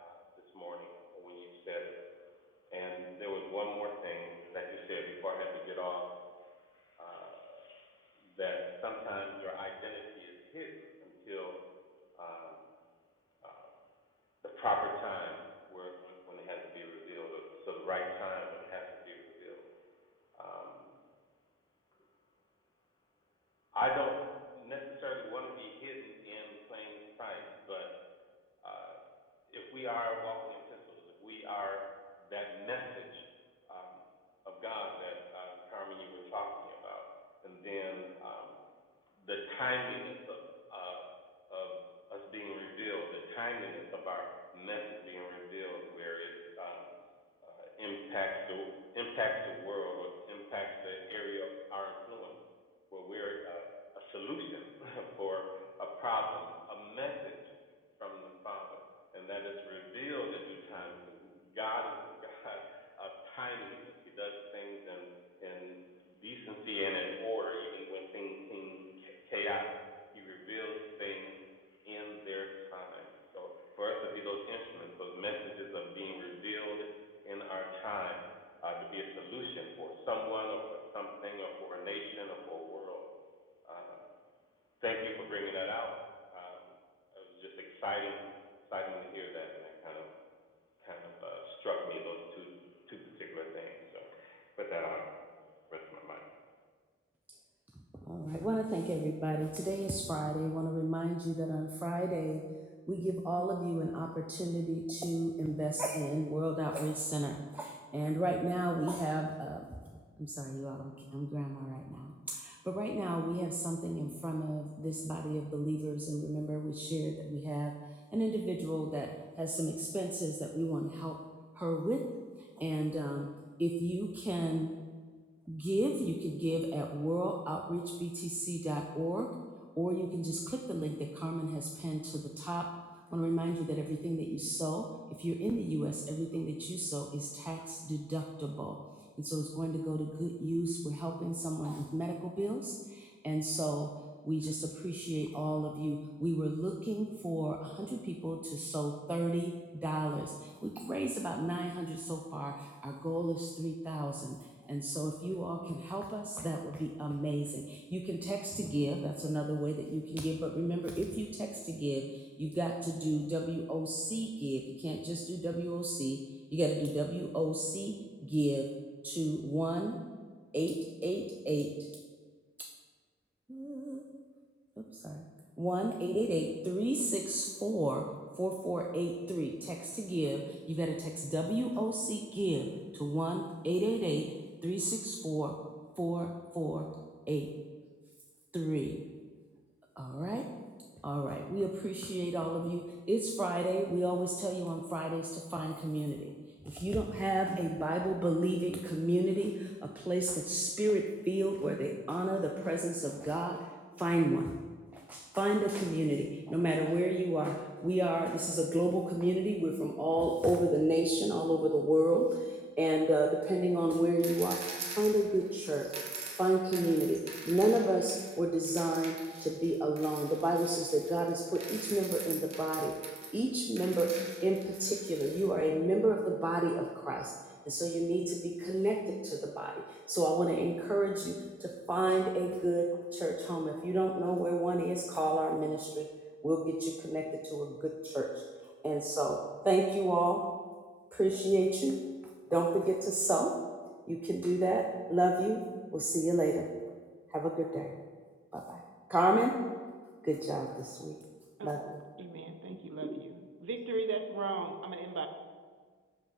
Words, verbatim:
this morning when you said it. And there was one more thing that you said before I had to get off, uh, that sometimes your identity is hidden until um, uh, the proper time where when, when it has to be revealed, or so the right time when it has to be revealed. Um, I don't necessarily want to be hidden in plain sight, but uh, if we are walking epistles, if we are that message um, of God that um, Carmen, you were talking about, and then um, the timeliness of uh, of us being revealed, the timeliness of our message being revealed, where it um, uh, impacts the impacts the world or impacts the area of our influence, where we're uh, a solution for a problem, a message from the Father, and that it's revealed in due time, because God is a God of timeliness. He does things in in decency and in order, even when things seem chaotic. He reveals things in their time. So for us to be those instruments, those messages of being revealed in our time, uh, to be a solution for someone or for something or for a nation or for a world. Um, thank you for bringing that out. Um, it was just exciting, exciting to hear that, and that kind of, kind of uh, struck me, those two, two particular things. So, with that, I'll rest my mic. All right, I want to thank everybody. Today is Friday. I want to remind you that on Friday, we give all of you an opportunity to invest in World Outreach Center. And right now we have, uh, I'm sorry, you all, I'm grandma right now. But right now we have something in front of this body of believers. And remember, we shared that we have an individual that has some expenses that we want to help her with. And um, if you can give, you can give at world outreach b t c dot org, or you can just click the link that Carmen has pinned to the top. I want to remind you that everything that you sow, if you're in the U S, everything that you sow is tax deductible. And so it's going to go to good use. We're helping someone with medical bills. And so we just appreciate all of you. We were looking for one hundred people to sow thirty dollars. We've raised about nine hundred so far. Our goal is three thousand. And so if you all can help us, that would be amazing. You can text to give. That's another way that you can give. But remember, if you text to give, you've got to do W O C give. You can't just do W O C. You got to do W O C give to one eight eight eight. Oops, sorry. one eight eight eight, three six four, four four eight three. Text to give. You got to text W O C give to one eight eight eight, three six four, four four eight three. All right. All right. We appreciate all of you. It's Friday. We always tell you on Fridays to find community. If you don't have a Bible-believing community, a place that's spirit-filled where they honor the presence of God, find one. Find a community, no matter where you are. We are, this is a global community. We're from all over the nation, all over the world. And uh, depending on where you are, find a good church. Find community. None of us were designed to be alone. The Bible says that God has put each member in the body, each member in particular. You are a member of the body of Christ. And so you need to be connected to the body. So I want to encourage you to find a good church home. If you don't know where one is, call our ministry. We'll get you connected to a good church. And so thank you all. Appreciate you. Don't forget to sow. You can do that. Love you. We'll see you later. Have a good day. Bye-bye. Carmen, good job this week. Love you. Amen. Thank you. Love you. Victory, that's wrong. I'm going to invite.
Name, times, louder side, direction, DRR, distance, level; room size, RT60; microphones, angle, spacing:
voice 1, 0.5-2.0 2.7-6.0 7.0-7.9 8.2-11.5 12.2-12.6 13.4-13.7 14.6-19.6 20.4-20.8 23.7-24.3 24.5-27.9 28.6-29.0 29.5-31.8 32.3-33.2 33.7-33.9 34.4-37.0 37.4-38.5 39.2-40.4 40.7-41.0 41.5-41.8 42.1-44.2 44.5-46.9 47.4-48.7 48.9-52.3 52.9-57.4 58.0-58.8 59.1-61.3 61.5-65.1 65.4-65.8 66.2-69.8 70.1-71.3 71.8-73.5 73.7-76.8 77.2-78.2 78.6-83.1 83.6-84.0 84.8-85.9 86.3-86.6 87.1-88.2 88.7-90.1 90.8-92.5 92.9-95.1 95.7-96.2, left 2 dB, 20° left, 1 dB, 0.8 m, -41 dB
voice 2, 98.0-102.4 102.9-109.6 110.2-121.2 121.5-122.0 122.4-123.3 123.6-124.7 125.5-129.3 129.8-132.7 133.1-134.9 135.2-138.8 139.2-143.9 144.2-149.5 149.8-154.4 154.7-166.2 166.5-167.9 168.2-168.7 169.0-170.0 170.5-171.9 172.6-172.7 173.5-174.0 174.8-175.3 175.6-178.1 178.4-182.7 182.9-184.4 184.6-185.6 186.0-186.9 187.3-187.5 188.5-189.0 190.0-190.5 191.0-196.3 196.6-204.6 204.9-216.1 216.3-227.4 227.7-240.6 241.1-243.7 244.1-246.7 247.3-247.9 248.5-248.8 249.1-249.7 250.2-251.2 251.6-252.0 252.7-253.1, right 1 dB, 10° right, 1 dB, 0.3 m, -33 dB
sound 1, 214.2-218.4 218.6-225.5, right 4 dB, 35° right, 0.9 m, -44 dB
voice 3, 252.2-255.3, right 3 dB, 85° right, 8 dB, 0.6 m, -37 dB
5.3 x 4.9 x 6.1 m, 1.5 s
head